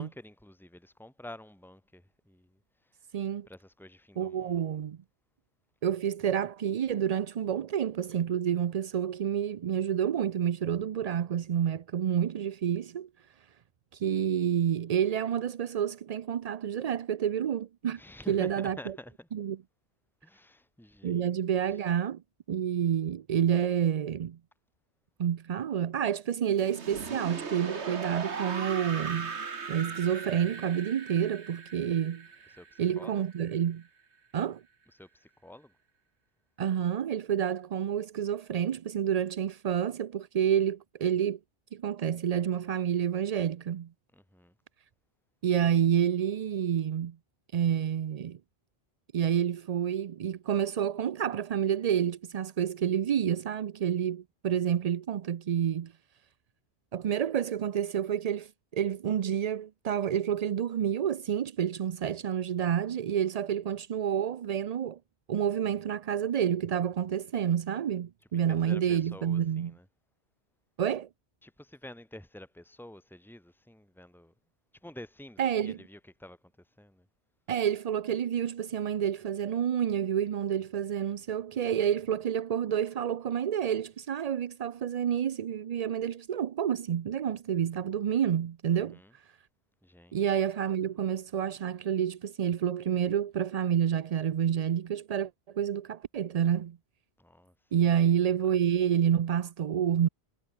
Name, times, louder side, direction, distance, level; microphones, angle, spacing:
voice 1, 0.0-2.6 3.5-4.8 18.0-19.3 20.2-21.4 32.5-33.2 34.9-35.7 44.1-44.5 68.3-69.8 71.4-74.3 74.8-76.4 76.8-77.1 88.7-89.1 89.8-90.2 97.2-97.5 98.5-98.6, left 1 dB, ahead, 2.9 m, -49 dB
voice 2, 3.1-3.5 4.2-5.0 5.8-13.1 13.9-18.0 18.3-19.0 19.3-19.6 21.0-22.2 22.5-24.4 25.2-29.4 29.7-32.3 32.8-33.8 34.3-34.6 36.6-41.4 41.7-43.9 45.4-47.2 47.5-48.4 49.1-55.9 56.9-65.0 65.3-69.7 70.8-71.1 75.4-75.8 77.5-89.3 90.1-96.8 97.7-100.1, right 9 dB, 50° right, 0.5 m, -29 dB
sound 1, 26.6-33.5, right 5 dB, 85° right, 2.0 m, -38 dB
omnidirectional pair, 1.1 m